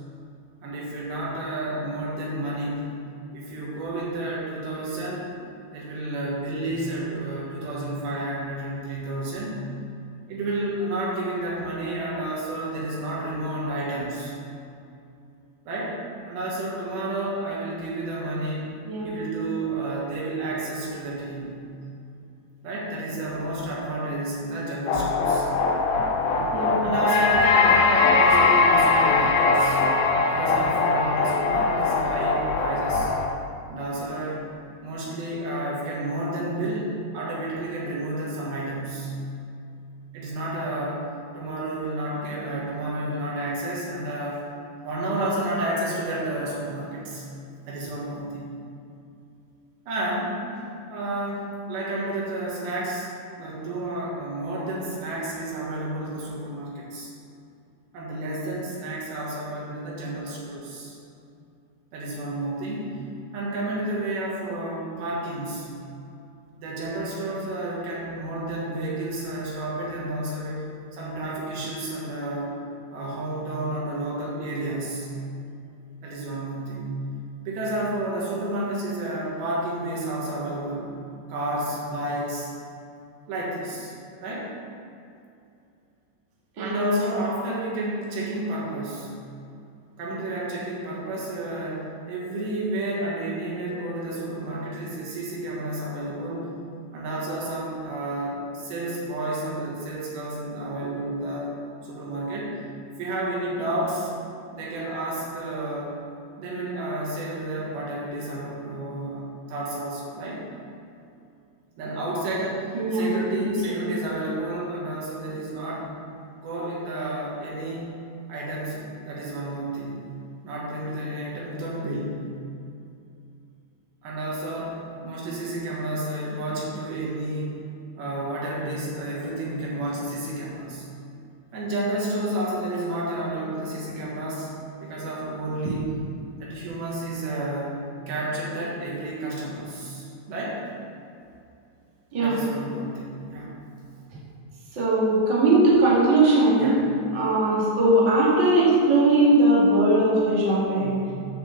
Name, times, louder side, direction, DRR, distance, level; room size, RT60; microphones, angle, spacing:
voice 1, 0.6-2.9 3.3-5.3 5.7-9.6 10.3-14.3 15.7-16.0 16.3-18.8 19.0-21.7 22.6-25.5 26.8-29.8 30.3-33.1 33.7-34.4 34.8-39.1 40.1-41.0 41.3-44.4 44.8-47.3 47.7-48.5 49.9-50.5 50.9-53.1 53.4-57.1 57.9-61.0 61.9-63.0 63.3-65.7 66.6-70.7 70.9-72.5 72.9-75.1 76.0-76.9 77.5-80.9 81.3-82.5 83.3-83.9 84.2-84.5 86.6-89.1 90.0-96.5 96.9-101.6 101.8-102.5 103.0-104.1 104.5-105.9 106.4-110.5 111.8-115.9 116.4-117.9 118.3-120.0 120.4-122.3 124.0-127.6 128.0-130.9 131.5-134.5 134.8-135.9 136.4-140.6 142.2-143.6 146.6-146.8 150.8-151.1, right 1 dB, 65° right, -4 dB, 3.5 m, -31 dB
sound 1, 24.9-33.3, left 4 dB, 75° left, 3.1 m, -21 dB
voice 2, 86.6-86.9 112.7-113.8 142.1-142.3 144.7-146.8 147.1-151.0, right 2 dB, 50° right, -7 dB, 1.4 m, -20 dB
9.4 x 4.8 x 6.8 m, 2.6 s
omnidirectional pair, 5.7 m